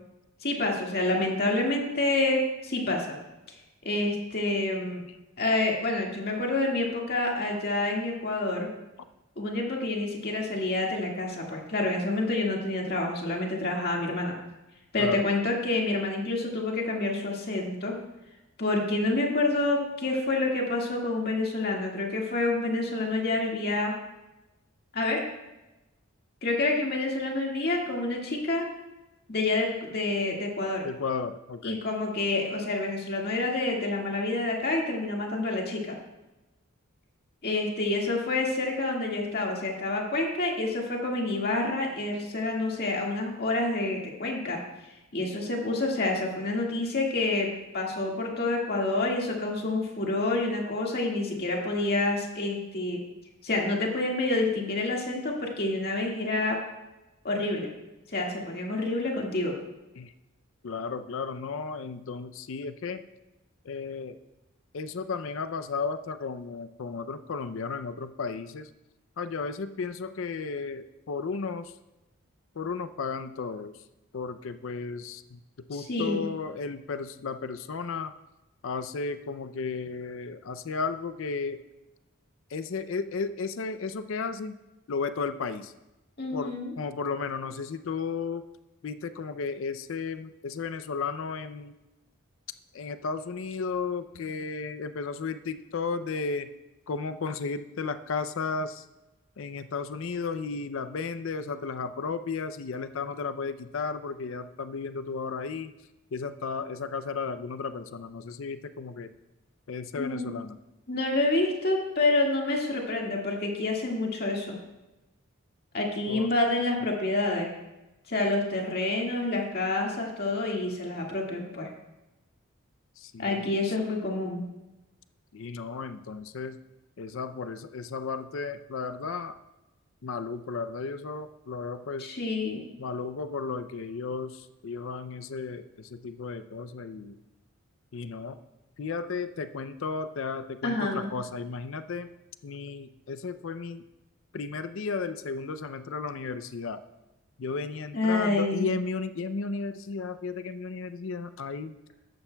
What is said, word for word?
Sí pasa, o sea, lamentablemente sí pasa. Este, eh, bueno, yo me acuerdo de mi época allá en Ecuador. Hubo un tiempo que yo ni siquiera salía de la casa, pues claro, en ese momento yo no tenía trabajo, solamente trabajaba mi hermana. Pero te Ah, cuento que mi hermana incluso tuvo que cambiar su acento, porque no me acuerdo qué fue lo que pasó con un venezolano. Creo que fue un venezolano ya vivía, a ver. Creo que era que un venezolano vivía con una chica de allá de, de- de de Ecuador. Ecuador, ok. Y como que, o sea, el venezolano era de, de la mala vida de acá y terminó matando a la chica. Este, y eso fue cerca donde yo estaba, o sea, estaba Cuenca y eso fue como en Ibarra, y eso era, no sé, a unas horas de, de Cuenca. Y eso se puso, o sea, esa fue una noticia que pasó por todo Ecuador y eso causó un furor y una cosa y ni siquiera podías, este, o sea, no te podías medio distinguir el acento porque de una vez era horrible, o sea, se ponían horrible contigo. Claro, claro, no, entonces sí, es que eh, eso también ha pasado hasta con, con otros colombianos en otros países. Ah, yo a veces pienso que por unos, por unos pagan todos, porque pues justo Sí, el pers- la persona hace como que hace algo que ese, e- e- ese, eso que hace lo ve todo el país. Por, como ujú, por lo menos, no sé si tú viste como que ese, ese venezolano en, en Estados Unidos que empezó a subir TikTok de cómo conseguirte las casas en Estados Unidos y las vende, o sea, te las apropias y ya el Estado no te la puede quitar porque ya estás viviendo tú ahora ahí y esa, está, esa casa era de alguna otra persona. No sé si viste como que ese mm, venezolano. no lo he visto, pero no me sorprende porque aquí hacen mucho eso. Aquí Oh, invaden las propiedades, o sea, los terrenos, las casas, todo, y se las apropian, pues. Aquí sí, eso es muy común. y no, entonces, esa, por esa, esa parte, la verdad, maluco, la verdad, yo eso lo veo pues Sí, maluco por lo que ellos, ellos hagan ese, ese tipo de cosas y, y no. Fíjate, te cuento, te, te cuento otra ajá, cosa. Imagínate, mi, ese fue mi primer día del segundo semestre de la universidad. Yo venía entrando y en ay, mi, uni- y en mi universidad, fíjate que en mi universidad hay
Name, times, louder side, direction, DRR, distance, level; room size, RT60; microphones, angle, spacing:
voice 1, 0.4-3.1 3.8-5.0 5.4-8.7 9.4-14.4 14.9-18.0 18.6-24.0 24.9-25.2 26.4-28.7 29.3-30.9 31.6-36.0 37.4-53.0 53.4-56.6 57.2-57.7 58.1-59.5 75.7-76.2 86.2-86.8 110.0-110.3 110.9-114.6 115.7-117.5 118.1-121.7 123.2-124.4 132.0-132.6 140.6-141.1 147.9-148.7, left 2 dB, 45° left, -1 dB, 1.8 m, -28 dB
voice 2, 30.8-31.8 60.0-60.1 60.6-63.0 63.7-64.2 64.7-68.7 69.2-71.7 72.6-73.7 74.1-75.4 75.7-78.1 78.6-81.6 82.5-84.5 84.9-85.7 86.3-88.4 88.8-91.7 92.7-96.5 96.9-98.8 99.4-105.7 106.1-109.1 109.7-110.6 116.1-116.3 123.0-123.5 125.3-126.6 127.0-129.4 130.0-132.1 132.8-134.4 134.6-137.2 137.9-138.4 138.8-142.1 142.4-143.8 144.3-146.8 147.4-151.7, left 4 dB, 65° left, 11 dB, 0.5 m, -34 dB
14.0 x 11.5 x 2.2 m, 0.99 s
head